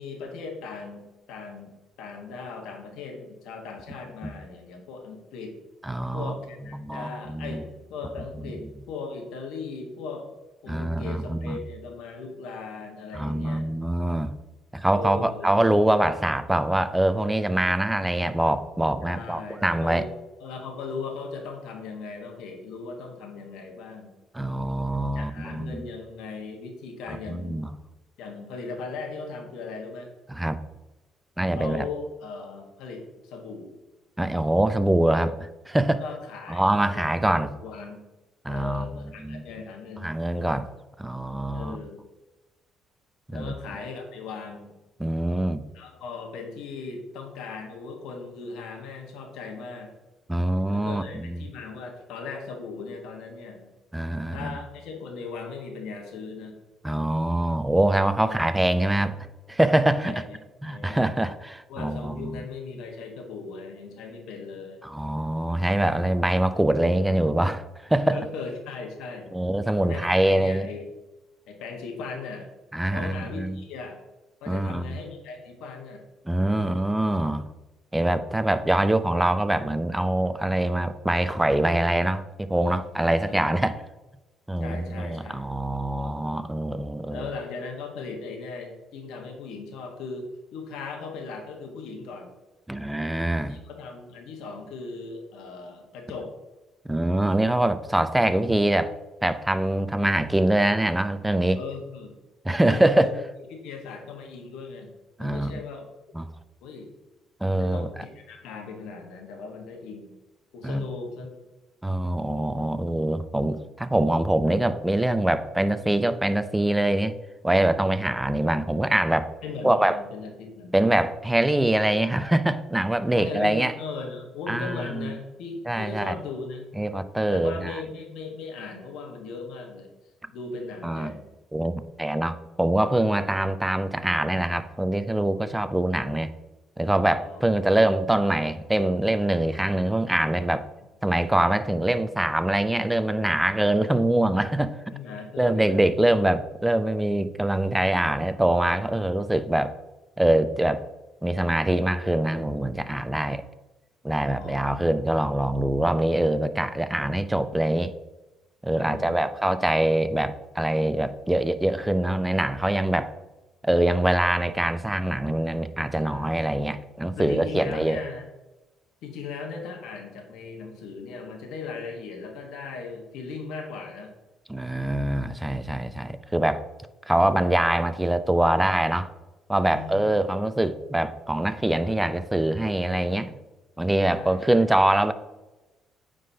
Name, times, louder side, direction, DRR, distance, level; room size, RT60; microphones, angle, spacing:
voice 1, 0.0-5.6 6.1-10.3 10.6-13.7 14.9-15.7 19.0-20.1 20.4-24.1 25.1-27.6 28.2-30.1 31.5-33.7 36.0-38.0 38.5-40.1 41.5-42.0 43.3-44.7 45.7-49.9 50.7-53.7 54.3-56.6 58.2-58.4 60.0-60.2 60.6-61.2 61.7-64.8 68.1-69.4 69.9-70.8 71.5-72.5 72.9-74.0 74.4-76.0 76.4-76.8 83.3-83.6 84.6-85.4 85.9-86.2 87.1-92.3 93.5-96.3 101.6-102.1 102.6-103.1 103.5-105.8 106.6-106.9 107.6-110.1 110.5-111.3 119.4-120.9 123.1-126.7 127.3-129.9 130.3-131.3 137.2-137.4 144.9-146.3 154.3-154.7 158.7-159.2 166.0-166.7 167.2-168.2 169.0-174.1 179.7-180.2 184.1-184.6, left 4 dB, 75° left, 3 dB, 1.3 m, -38 dB
voice 2, 5.8-6.3 6.7-7.6 10.7-11.6 13.1-14.3 14.7-20.1 24.3-25.8 27.3-27.7 30.3-30.6 31.4-31.9 34.2-36.0 36.5-37.5 38.4-39.4 40.0-40.7 41.0-41.8 43.3-43.5 45.0-45.6 50.3-51.5 53.9-54.5 56.8-60.2 60.6-62.4 64.8-68.2 69.3-70.7 72.7-73.6 74.5-75.0 76.3-77.5 77.9-83.8 84.5-87.3 92.7-93.6 96.8-101.6 102.4-103.1 105.2-105.6 106.1-106.3 107.4-107.9 110.6-110.8 111.8-117.1 117.4-119.3 119.6-120.0 120.7-123.7 124.5-125.2 125.7-126.2 126.8-127.8 130.8-131.1 131.5-136.3 136.8-140.7 141.0-144.8 145.4-149.7 150.2-150.8 151.2-153.4 154.0-157.9 158.6-163.1 163.6-168.0 174.5-176.6 177.1-179.1 179.5-183.4 183.8-185.1, right 1 dB, 10° right, 12 dB, 0.5 m, -24 dB
9.2 x 3.8 x 2.8 m, 1.1 s
supercardioid pair, 65°, 0 cm